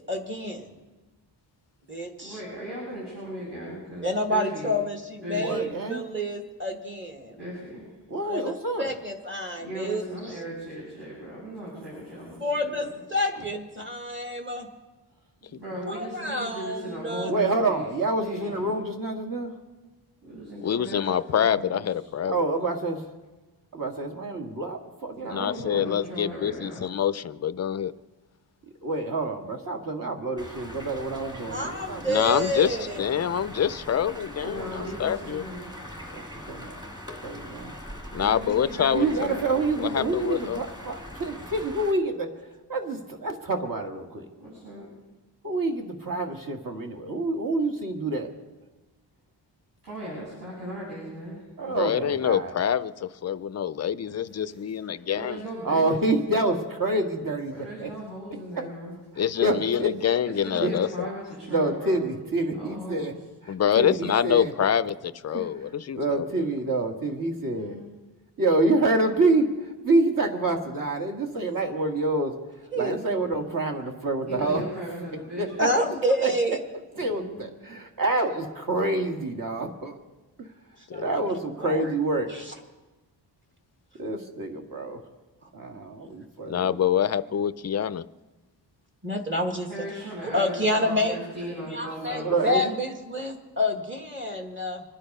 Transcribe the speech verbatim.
again. Bitch. Wait, are y'all gonna troll me again? Ain't nobody trolling. She made the list again. What? For the second time, yeah, bitch. I'm irritated today, bro. I'm not playing with y'all. For the second time. Bro, we just did this in a Wait, hold on. Y'all was in the room just now, just now? We was in my private. I had a private. Oh, I'm about to say, I'm about to say, it's Miami block. Fuck yeah. No, I said, let's give Brissy some motion, but go ahead. Wait, hold on, bro. Stop playing me. I'll blow this shit. Go back to what I was doing. No, I'm just, damn, I'm just trolling. Damn, I'm starting. Nah, but what y'all was talking What happened with her? Who we get the, let's, just, let's talk about it real quick. Who we get the private shit from anyway? Who, who you seen do that? Oh yeah, that's back in our days, man. Oh, bro, it ain't no private to flirt with no ladies. It's just me and the gang. Oh, he, that was crazy dirty. No it's just me and the gang, you know. That's no, Timmy, Timmy, he said. Bro, this not no private to troll. What is you no, talking? Timmy, no, Timmy, he said. Yo, you heard him, P? P, he talking about some nah, this ain't like one of yours. Like, this ain't with no private to flirt with the hoe. That was crazy, dog. That was some crazy work. This nigga, bro. Uh, nah, but what happened with Kiana? Nothing. I was just saying. Uh, Kiana made, Kiana made that bitch list again. Uh,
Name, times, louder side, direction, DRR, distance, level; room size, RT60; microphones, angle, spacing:
voice 1, 0.1-0.7 1.9-2.4 4.0-7.4 8.3-10.0 12.4-14.7 15.9-17.3 31.5-33.0 72.7-73.0 75.6-76.6 80.9-81.9 82.3-82.4 89.0-89.7 90.2-91.2 91.5-94.8, left 1 dB, 25° right, 4 dB, 1.8 m, -29 dB
voice 2, 2.2-4.8 5.2-5.8 7.4-7.9 9.6-12.6 15.4-17.9 18.2-18.7 20.2-21.8 25.2-26.9 34.4-35.7 38.1-39.5 44.4-44.8 49.8-51.4 53.9-56.2 57.5-58.9 60.2-62.1 62.5-63.1 67.6-67.8 72.8-73.2 74.3-75.8 76.9-77.5 89.7-90.5 90.8-92.3, equal, 65° right, -8 dB, 7.0 m, -38 dB
voice 3, 5.3-6.0 8.1-8.9 17.3-19.5 22.3-23.0 23.7-25.8 28.8-32.5 34.4-34.7 36.1-36.8 37.2-37.8 38.9-44.3 45.4-48.3 51.6-52.5 55.6-57.9 59.4-59.9 60.6-60.7 61.5-63.1 63.4-64.5 65.3-65.5 66.0-67.8 68.4-72.4 72.8-74.6 75.4-75.7 76.2-76.3 77.0-80.0 80.4-80.5 81.0-82.5 84.0-85.0 85.5-86.8 92.2-92.7, right 2 dB, 45° right, 3 dB, 1.9 m, -27 dB
voice 4, 20.6-22.4 25.3-27.9 32.1-35.5 38.1-39.0 39.8-40.6 51.7-55.4 59.2-61.1 63.5-66.3 80.9-81.2 86.5-88.0, left 9 dB, 40° left, 15 dB, 0.4 m, -26 dB
sound 1, 30.4-41.9, equal, 10° right, 1.7 m, -41 dB
25.0 x 10.0 x 5.4 m, 1.2 s
wide cardioid pair, 165°, 44 cm